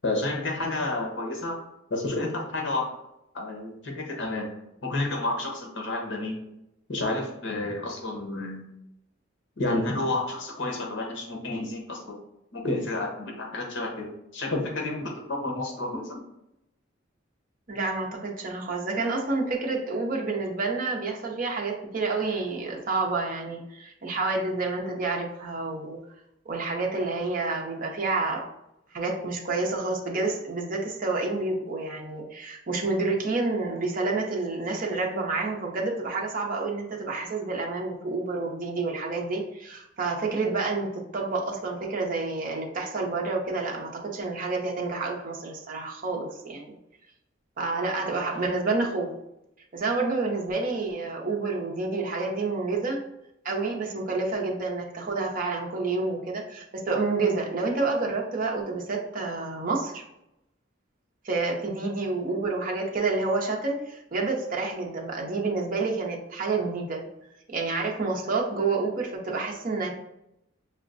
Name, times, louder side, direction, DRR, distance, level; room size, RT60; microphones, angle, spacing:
voice 1, 0.0-1.6 1.9-2.9 3.3-4.5 4.8-6.4 6.9-8.6 9.6-12.2 12.5-16.2, left 2 dB, 70° left, 2 dB, 0.8 m, -30 dB
voice 2, 17.7-26.0 26.5-28.4 28.9-46.8 47.6-49.1 49.7-53.0 53.4-60.0 61.2-67.0 67.5-69.9, right 3 dB, 45° right, -1 dB, 0.7 m, -29 dB
5.9 x 2.1 x 2.5 m, 0.86 s
head